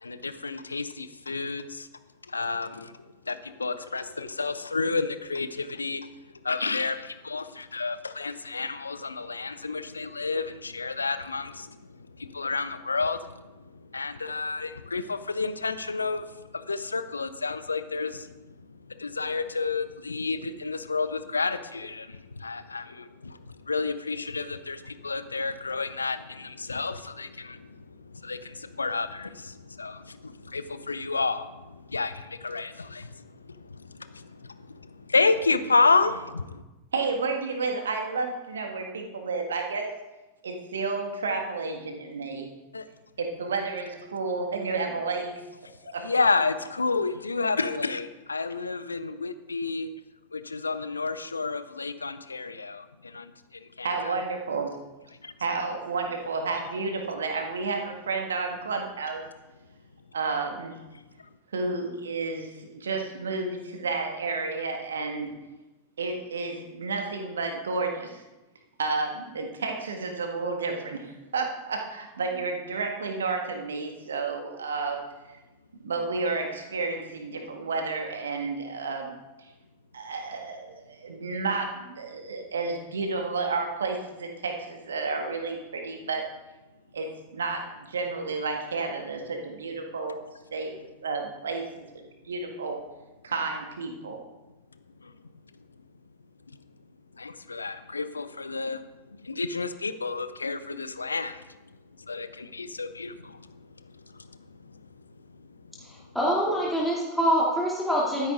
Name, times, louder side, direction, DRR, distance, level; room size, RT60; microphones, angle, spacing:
voice 1, 0.0-1.9 2.3-6.1 6.4-36.6 42.7-42.8 46.0-49.9 50.3-54.2 55.2-55.3 95.0-95.1 97.2-98.8 99.2-101.4 102.0-103.7 103.9-104.8 105.3-105.4 105.7-105.8, left 4 dB, 80° left, 12 dB, 0.6 m, -30 dB
voice 2, 36.9-39.9 40.4-42.5 43.2-45.3 45.8-46.0 53.8-54.7 55.4-59.2 60.1-60.7 61.5-65.3 66.0-68.2 68.8-75.0 75.3-75.4 75.8-79.1 79.9-86.3 86.9-90.2 90.5-90.7 91.0-92.8 93.2-94.2, right 4 dB, 70° right, 3 dB, 1.7 m, -31 dB
voice 3, 105.8-108.3, equal, ahead, -7 dB, 2.5 m, -25 dB
12.5 x 10.0 x 3.7 m, 1.1 s
figure-of-eight pair, 90°, 0 cm